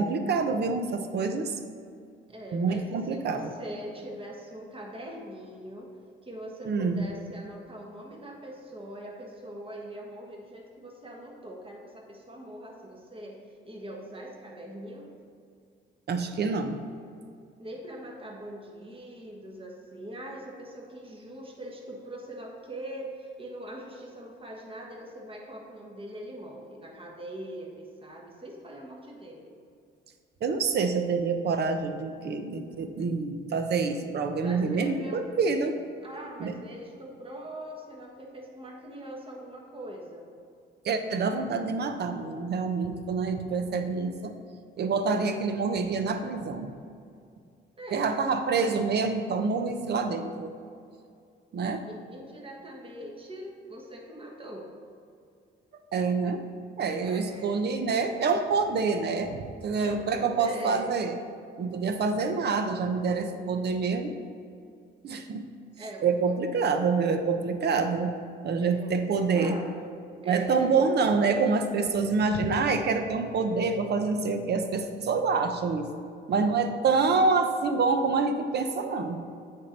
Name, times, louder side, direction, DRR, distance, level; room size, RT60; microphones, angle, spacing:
voice 1, 0.0-1.6 2.5-3.4 6.7-7.0 16.1-16.8 30.4-35.8 36.4-36.5 40.8-44.3 44.8-46.7 47.9-50.5 51.5-51.9 55.9-56.5 56.8-61.1 61.6-64.2 65.0-65.5 66.0-68.1 68.4-69.6 70.2-75.9 76.3-79.2, right 4 dB, 55° right, 7 dB, 0.8 m, -27 dB
voice 2, 2.3-5.9 6.2-15.1 17.6-29.5 34.4-35.2 36.0-40.3 47.8-48.1 51.9-54.7 57.0-57.6 59.8-60.9 65.8-66.3 68.6-69.9 70.2-70.8, right 1 dB, 25° right, -1 dB, 1.5 m, -42 dB
8.4 x 4.6 x 5.3 m, 2.4 s
cardioid pair, 90°, 20 cm